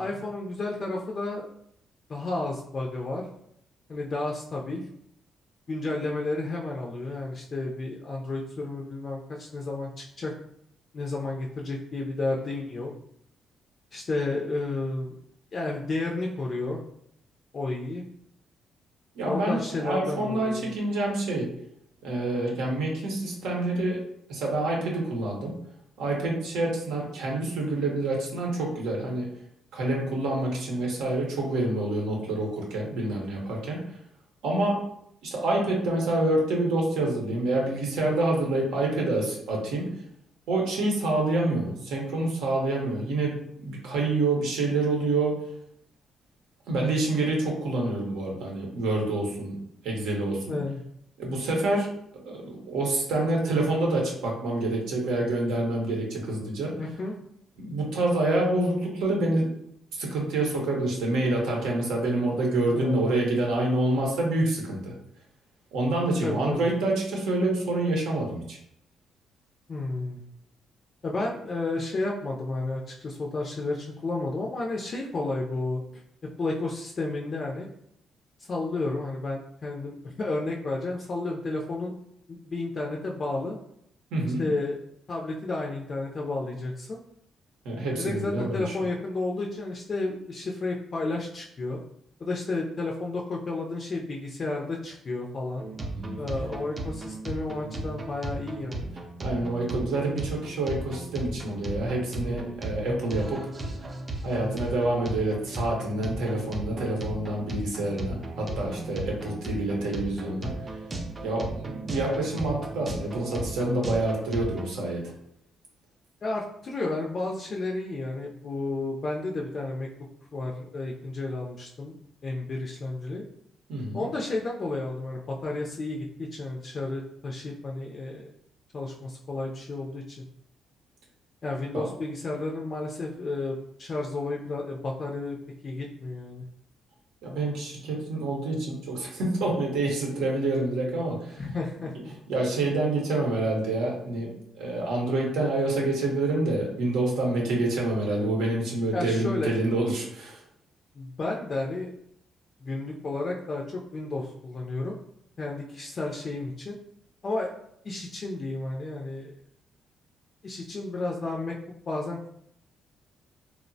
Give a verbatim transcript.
iPhone'un güzel tarafı da daha az bug'ı var. Hani daha stabil. Güncellemeleri hemen alıyor. Yani işte bir Android sürümü bilmem kaç ne zaman çıkacak, ne zaman getirecek diye bir derdin yok. İşte e, yani değerini koruyor. O iyi. Ya Oradan ben iPhone'dan çekineceğim şey, e, yani making sistemleri, mesela ben iPad'i kullandım. iPad şey açısından, kendi sürdürülebilir açısından çok güzel. Hani kalem kullanmak için vesaire çok verimli oluyor notları okurken, bilmem ne yaparken. Ama işte iPad'de mesela Word'de bir dosya hazırlayayım veya bilgisayarda hazırlayıp iPad'e atayım. O şeyi sağlayamıyor, senkronu sağlayamıyor. Yine bir kayıyor, bir şeyler oluyor. Ben de işim gereği çok kullanıyorum bu arada. Hani Word olsun, Excel olsun. Evet. E bu sefer o sistemleri telefonda da açıp bakmam gerekecek veya göndermem gerekecek hızlıca. Hı hı. Bu tarz ayar bozuklukları beni sıkıntıya sokabilir. İşte mail atarken mesela benim orada gördüğümle oraya giden aynı olmazsa büyük sıkıntı. Ondan da çekiyorum. Evet. Android'de açıkçası öyle bir sorun yaşamadım hiç. Hmm. Ya ben e, şey yapmadım hani açıkçası o tarz şeyler için kullanmadım ama hani şey kolay bu Apple ekosisteminde hani sallıyorum hani ben kendim örnek vereceğim, sallıyorum telefonun bir internete bağlı, hı hı. işte tableti de aynı internete bağlayacaksın. Yani direkt zaten telefon yakında olduğu için işte şifreyi paylaş çıkıyor. Ya da işte telefonda kopyaladığın şey bilgisayarda çıkıyor falan. Ee, o ekosistemi o açıdan bayağı iyi yani. Aynen, o ekosistem. Zaten birçok kişi o ekosistem için oluyor ya. Hepsini e, Apple yapıp hayatına devam ediyor. Yani saatinden, telefonuna, telefonundan bilgisayarına. Hatta işte Apple T V ile televizyonuna. Ya bu yaklaşım mantıklı aslında. Apple satışlarını da bayağı arttırıyordu bu sayede. Ya arttırıyor yani, bazı şeyleri iyi yani. Bu bende de bir tane MacBook var, e, ikinci el almıştım, M bir işlemcili. Hı hı. Onu da şeyden dolayı aldım yani, bataryası iyi gittiği için yani dışarı taşıyıp hani e, çalışması kolay bir şey olduğu için. Yani Windows Aa. bilgisayarların maalesef e, şarj olayı e, batarya pek iyi gitmiyor yani. Ya benim şirketin olduğu için çok sıkıntı olmuyor, değiştirebiliyorum direkt ama ya şeyden geçemem herhalde ya. Hani Android'den iOS'a geçebilirim de Windows'tan Mac'e geçemem herhalde. Bu benim için böyle yani telinde olur. Ben de hani günlük olarak daha çok Windows kullanıyorum. Kendi kişisel şeyim için. Ama iş için diyeyim hani yani iş için biraz daha MacBook bazen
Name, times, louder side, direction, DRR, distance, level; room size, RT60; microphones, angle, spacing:
voice 1, 0.0-1.5 2.1-3.2 3.9-4.8 5.7-10.3 10.9-12.9 13.9-15.2 15.5-16.8 17.5-18.0 19.2-20.7 50.5-50.8 56.8-57.1 62.7-63.1 66.2-66.7 69.7-70.2 71.0-75.8 76.4-77.7 78.5-81.9 82.4-83.6 84.4-84.8 85.1-87.0 88.0-91.8 92.2-95.6 96.2-98.9 116.2-119.9 120.3-121.9 122.2-123.2 123.9-128.3 128.7-130.2 131.4-135.4 135.6-136.4 141.4-141.9 148.9-149.6 151.0-151.9 152.6-155.0 155.4-156.8 157.2-157.5 157.8-159.4 160.4-161.5 161.9-162.3, left 2 dB, 45° left, -1 dB, 0.3 m, -32 dB
voice 2, 19.1-21.5 22.0-24.0 24.3-25.5 26.0-29.3 29.7-33.8 34.4-34.8 35.2-39.9 40.5-45.5 46.7-49.5 49.8-50.4 51.2-51.9 52.2-52.4 52.7-56.7 57.6-59.5 59.9-64.9 65.7-68.6 84.1-84.4 87.6-88.7 95.9-96.2 99.2-103.4 104.2-110.5 111.2-115.0 123.7-124.0 131.7-131.8 137.2-141.4 142.3-150.4, right 2 dB, 90° right, -1 dB, 0.7 m, -27 dB
sound 1, 95.6-114.7, right 2 dB, 30° right, 0.4 m, -36 dB
2.8 x 2.0 x 2.6 m, 0.72 s
cardioid pair, 90°, 0 cm